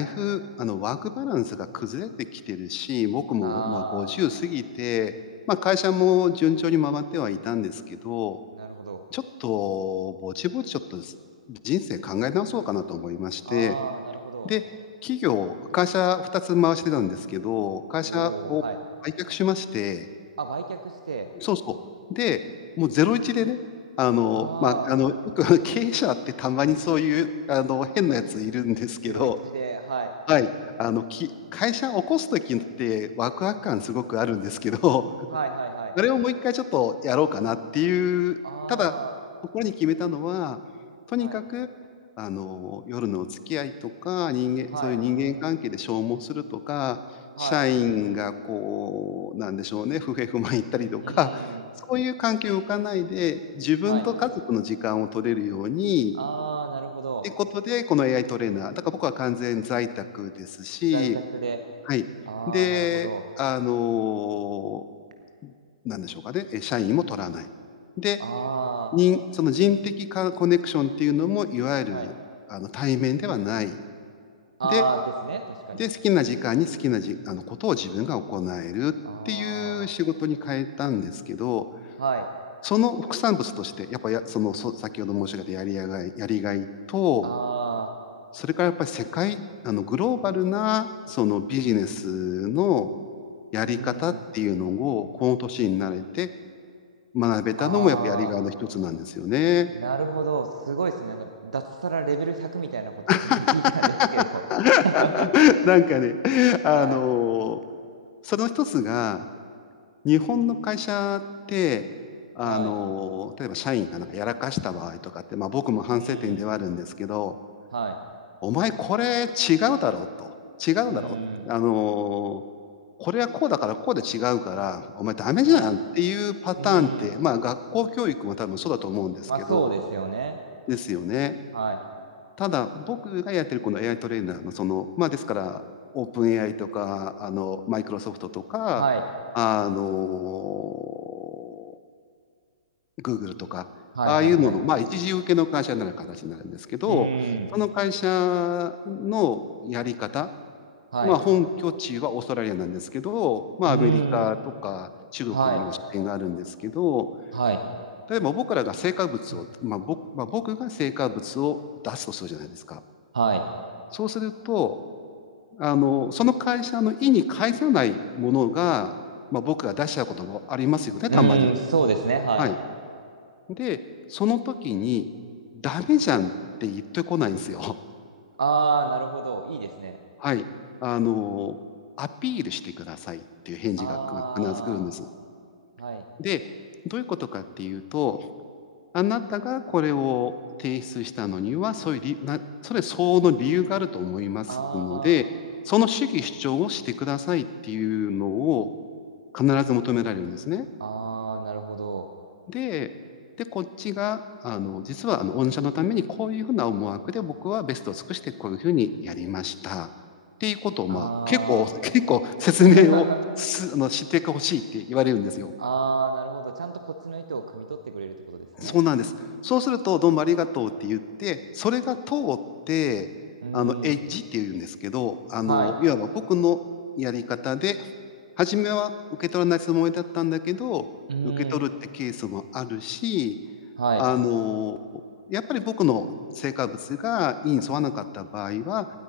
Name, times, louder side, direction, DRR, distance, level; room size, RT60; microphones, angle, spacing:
voice 1, 0.0-5.1 5.5-8.4 9.1-11.1 11.5-13.8 14.4-14.6 15.0-18.6 19.0-20.1 21.4-21.8 22.1-22.4 22.8-23.6 24.0-29.4 30.3-30.5 30.8-35.0 36.0-38.4 38.7-38.9 39.5-40.6 41.1-41.7 42.2-47.0 47.4-51.5 51.9-56.1 57.2-61.2 61.9-62.0 62.5-63.1 63.4-64.8 65.4-65.5 65.8-67.5 68.0-68.2 68.9-72.1 72.5-73.8 74.7-74.9 75.8-78.9 79.3-81.9 82.6-87.3 88.3-92.9 93.5-96.3 97.1-99.7 103.1-103.6 104.0-104.2 104.5-107.6 108.2-109.2 110.0-111.2 111.5-111.8 112.4-117.3 118.4-120.3 120.6-121.2 121.4-122.4 123.0-129.7 130.7-131.3 132.4-135.6 135.9-138.8 139.3-141.7 143.0-143.6 144.0-147.1 147.5-150.3 151.0-154.4 154.6-157.1 158.1-161.6 161.8-162.8 163.9-164.7 165.5-168.9 169.3-171.5 172.4-172.6 173.5-173.8 174.1-175.1 175.5-176.3 176.6-177.7 180.2-180.4 180.8-181.6 182.0-185.1 186.2-186.4 186.8-188.3 188.9-190.3 190.6-195.2 195.6-198.7 199.3-200.7 202.5-202.9 203.5-209.9 210.4-213.0 213.4-215.5 218.6-219.1 219.4-222.4 222.7-223.1 223.5-226.6 227.0-227.9 228.4-228.9 229.2-230.9 231.2-233.3 234.0-234.8 235.3-236.1 236.3-238.9, left 11 dB, 25° left, 14 dB, 0.5 m, -25 dB
voice 2, 3.4-4.1 8.6-9.0 13.5-14.5 18.1-18.8 20.4-21.3 24.4-24.9 29.1-30.1 35.3-35.9 38.4-39.1 41.2-41.4 44.7-45.0 47.4-47.6 51.0-51.6 53.8-54.0 56.2-57.3 60.9-61.1 61.4-61.6 62.3-63.2 68.2-68.9 71.9-72.1 74.6-75.9 79.1-79.9 82.0-82.3 87.2-87.9 93.7-94.2 97.6-98.3 99.8-103.2 103.5-104.2 104.8-105.4 106.7-107.0 112.4-112.7 116.0-116.4 117.7-118.0 120.9-121.4 125.5-125.7 126.6-127.1 129.3-130.4 131.5-131.8 138.8-139.0 143.9-144.5 146.8-147.5 150.9-151.2 153.7-154.3 155.3-155.6 157.3-157.6 163.1-163.5 171.1-172.5 178.4-180.0 183.8-184.8 185.8-186.0 194.5-195.1 200.8-202.1 210.9-211.6 212.6-213.2 215.6-218.8 223.4-223.9 225.4-225.7 231.1-231.6 233.8-234.0, right 5 dB, 70° right, 8 dB, 0.6 m, -27 dB
18.5 x 12.5 x 4.1 m, 2.3 s
figure-of-eight pair, 115°, 4 cm